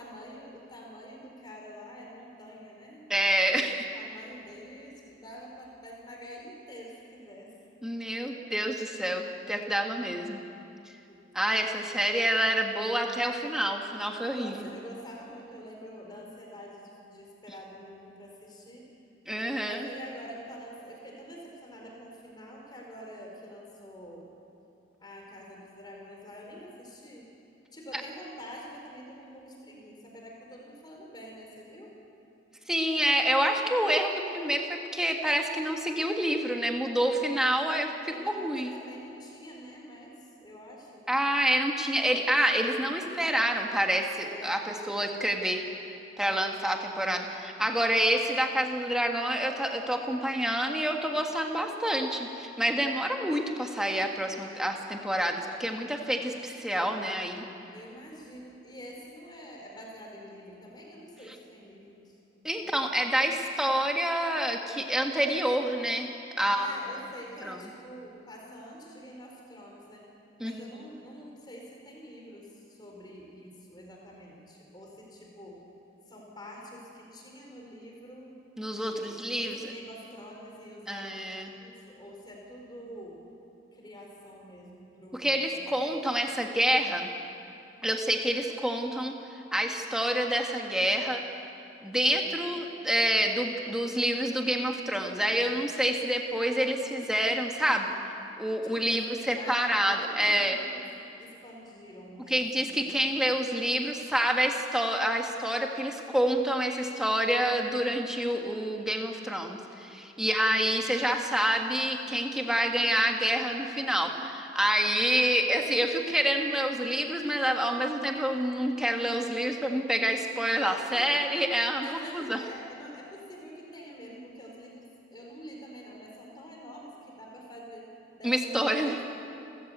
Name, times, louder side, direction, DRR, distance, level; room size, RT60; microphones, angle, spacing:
voice 1, 0.0-3.1 3.9-7.5 11.1-11.2 14.3-18.8 19.6-24.3 25.0-27.3 27.7-31.9 38.1-41.1 44.2-44.6 46.1-46.5 57.7-62.2 62.5-62.8 66.4-70.1 70.4-75.6 76.1-78.3 78.8-83.3 83.7-86.0 98.6-100.8 101.2-102.9 110.2-110.6 120.9-121.1 121.7-127.9 128.2-129.0, equal, 20° left, -1 dB, 4.6 m, -46 dB
voice 2, 3.1-3.9 7.8-10.4 11.3-14.7 19.3-19.9 32.7-38.7 41.1-45.6 46.2-57.4 62.4-66.1 66.4-66.7 67.5-67.6 70.4-70.6 78.6-79.6 80.9-81.5 85.1-87.1 87.8-91.2 91.8-97.9 98.4-100.6 102.3-122.4 128.2-128.9, equal, 5° right, 2 dB, 1.7 m, -28 dB
29.5 x 14.5 x 8.2 m, 2.6 s
head